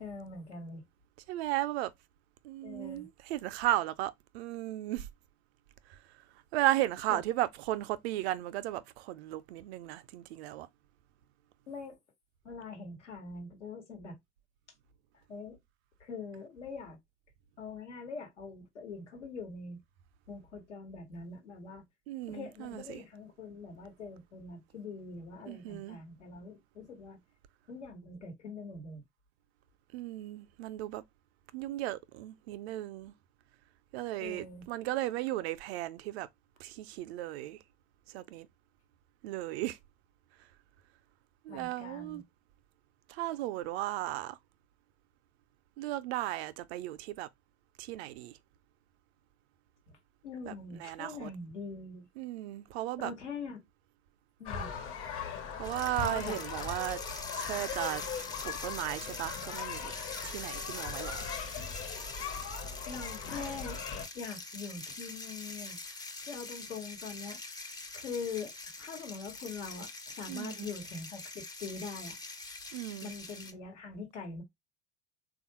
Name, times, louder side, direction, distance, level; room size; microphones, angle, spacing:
voice 1, 0.0-0.8 2.6-3.1 7.1-7.2 11.7-12.0 12.4-14.2 15.3-15.6 16.0-17.0 17.6-19.8 20.3-21.8 22.3-27.2 27.7-29.0 34.2-34.7 41.5-42.2 50.2-52.1 53.0-53.6 54.4-54.7 56.0-56.4 62.9-63.8 64.1-67.6 67.9-72.2 73.0-74.4, left 4 dB, 85° left, 1.2 m, -43 dB
voice 2, 1.3-1.9 2.4-5.1 5.9-6.0 6.5-10.7 22.1-23.0 25.5-26.0 29.9-31.0 31.5-33.1 33.9-36.3 36.6-37.6 38.1-38.5 39.2-39.8 41.4-42.2 43.1-44.4 45.8-47.3 47.8-48.4 50.5-51.3 52.2-53.1 55.6-57.0 57.4-58.0 58.4-59.9 60.2-61.2 70.3-70.7 72.7-73.1, right 15 dB, 65° right, 0.5 m, -35 dB
sound 1, 54.4-64.1, left 6 dB, 40° left, 0.8 m, -40 dB
sound 2, 55.6-73.5, left 3 dB, 10° left, 0.5 m, -44 dB
3.5 x 2.4 x 2.8 m
hypercardioid pair, 80°, 35 cm